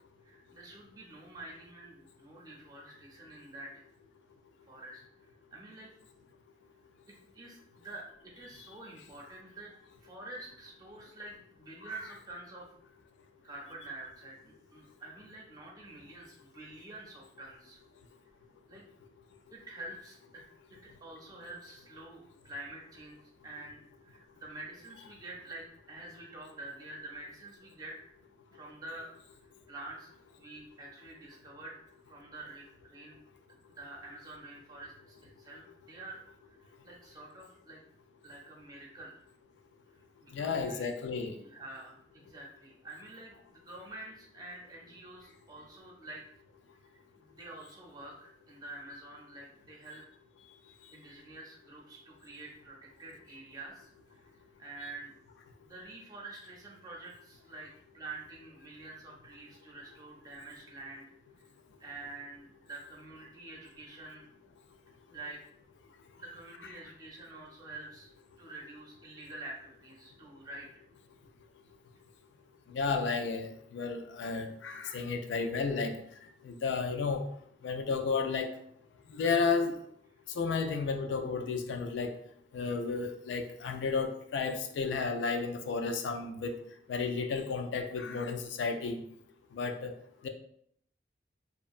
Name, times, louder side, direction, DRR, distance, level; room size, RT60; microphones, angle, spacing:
voice 1, 0.2-3.7 4.6-5.0 5.5-5.9 7.3-8.1 8.4-9.7 10.0-12.7 13.4-17.8 18.7-18.9 19.5-20.4 20.8-28.0 28.5-29.1 29.4-30.1 30.4-31.8 32.1-33.2 33.8-36.2 36.5-37.8 38.2-39.2 40.2-40.9 41.4-42.0 42.3-46.2 46.9-50.0 50.9-55.1 55.6-57.7 57.9-61.1 61.8-64.3 65.1-65.4 66.1-68.1 68.4-70.7 80.7-80.8, right 2 dB, 20° right, -3 dB, 0.5 m, -47 dB
voice 2, 40.3-41.4 72.7-76.0 76.4-77.3 77.6-78.5 79.1-79.7 80.3-82.1 82.5-86.6 86.9-89.0 89.5-89.9 90.2-90.3, left 4 dB, 85° left, 6 dB, 0.3 m, -32 dB
2.7 x 2.1 x 2.4 m, 0.68 s
head